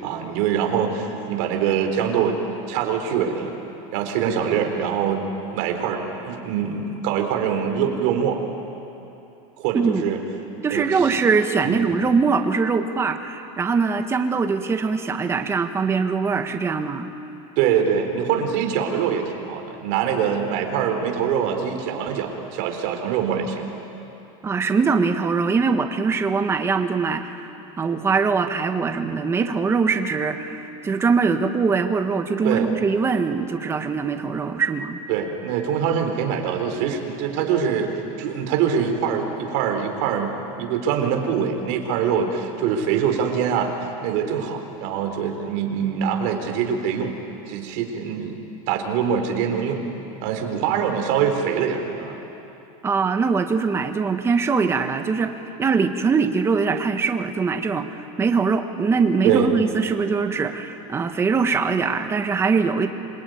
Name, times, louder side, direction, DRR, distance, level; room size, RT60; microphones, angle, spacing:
voice 1, 0.0-2.4 2.7-3.5 3.9-5.3 5.5-8.4 9.6-10.2 10.7-10.9 11.6-11.9 17.6-23.7 32.4-32.7 35.1-43.7 44.0-47.1 47.5-48.4 48.7-49.8 50.2-52.2 59.2-59.5, right 7 dB, 55° right, 4 dB, 4.2 m, -24 dB
voice 2, 9.7-10.1 10.6-17.1 24.4-27.5 27.8-35.0 52.8-62.9, right 5 dB, 15° right, 6 dB, 1.4 m, -22 dB
27.0 x 23.0 x 9.4 m, 3.0 s
supercardioid pair, 160°, 17 cm